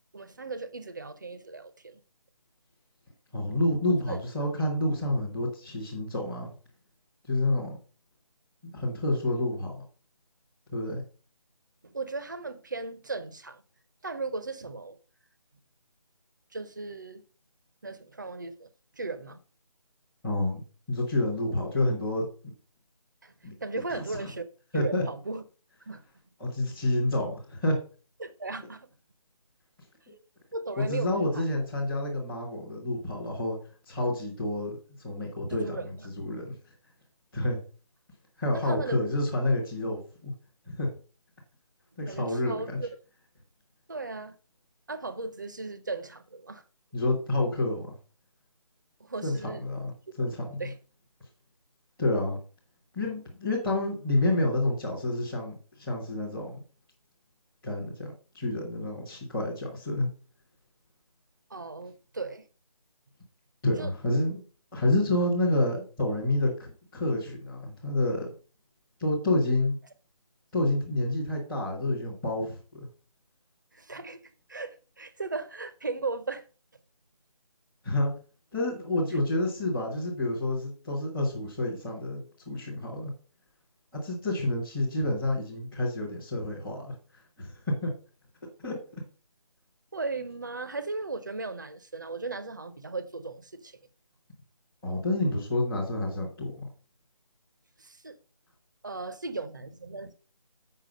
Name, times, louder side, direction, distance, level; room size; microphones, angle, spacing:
voice 1, 0.1-2.0 4.1-4.2 11.8-13.6 14.0-15.0 16.5-17.2 17.8-18.7 18.9-19.4 23.2-24.5 24.7-25.4 25.9-26.0 28.2-28.9 30.5-31.4 35.5-36.1 38.5-39.0 42.1-42.9 43.9-44.4 44.9-46.6 49.0-49.6 50.2-50.8 61.5-62.4 63.8-63.9 65.2-65.3 73.7-74.2 74.5-76.4 89.9-93.8 97.8-98.2 98.8-100.1, right 3 dB, 30° right, 0.7 m, -37 dB
voice 2, 3.3-6.5 7.3-7.8 8.7-9.8 10.7-11.0 20.2-20.6 20.9-22.3 23.4-23.5 24.7-25.0 26.4-27.8 30.1-30.2 30.8-33.6 33.9-34.7 35.0-36.4 37.3-37.6 38.4-40.3 40.7-40.9 42.0-42.8 46.9-47.9 49.2-49.9 50.2-50.6 52.0-52.4 52.9-55.5 55.8-56.6 57.6-60.1 63.6-64.4 64.7-68.4 69.0-69.8 70.5-72.9 77.8-78.1 78.5-83.1 83.9-86.9 87.4-87.9 88.6-88.8 94.8-96.7, left 1 dB, 5° left, 0.9 m, -28 dB
7.6 x 5.8 x 5.2 m
figure-of-eight pair, 170°, 19 cm